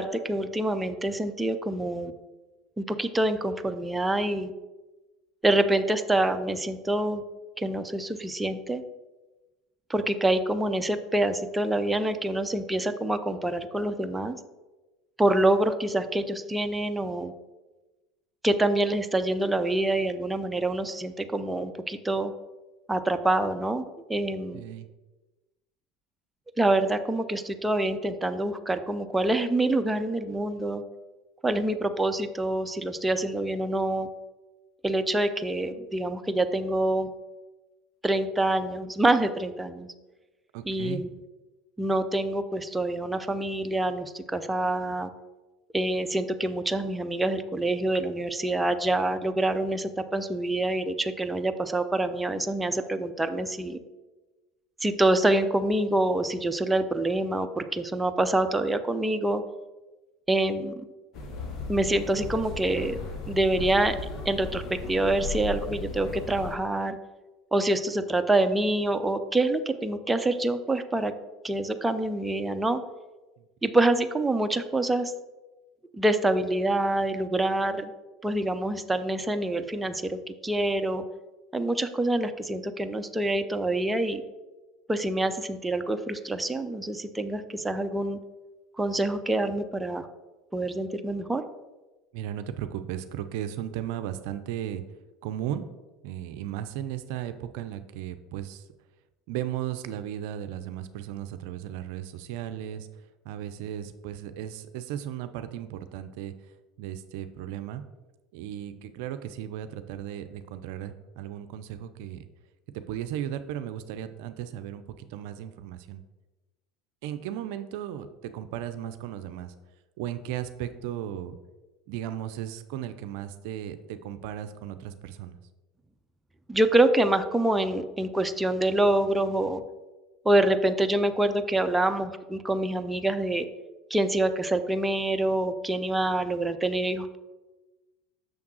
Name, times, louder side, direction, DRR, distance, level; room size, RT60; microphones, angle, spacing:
voice 1, 0.0-2.1 2.8-4.5 5.4-7.2 7.6-8.8 9.9-14.4 15.2-17.3 18.4-22.3 22.9-24.6 26.6-30.8 31.4-34.1 34.8-37.1 38.0-39.9 40.6-41.1 41.8-45.1 45.7-53.8 54.8-59.4 60.3-60.9 61.7-63.0 63.3-64.0 64.3-67.0 67.5-71.1 71.4-72.8 73.6-75.1 75.9-77.9 78.2-81.0 81.5-84.2 84.9-88.2 88.8-90.1 90.5-91.4 126.5-129.6 130.2-133.5 133.9-137.2, right 1 dB, 10° right, 8 dB, 0.6 m, -26 dB
voice 2, 24.5-24.9 40.5-41.0 92.1-94.8 95.2-95.6 96.0-98.6 99.3-102.9 103.3-106.3 106.8-107.8 108.3-112.2 112.7-116.0 117.0-119.5 120.0-121.4 121.9-125.3, right 11 dB, 70° right, 10 dB, 0.4 m, -36 dB
sound 1, 61.1-66.6, left 3 dB, 50° left, 1.3 m, -36 dB
6.6 x 3.5 x 6.1 m, 1.1 s
hypercardioid pair, 85°, 0 cm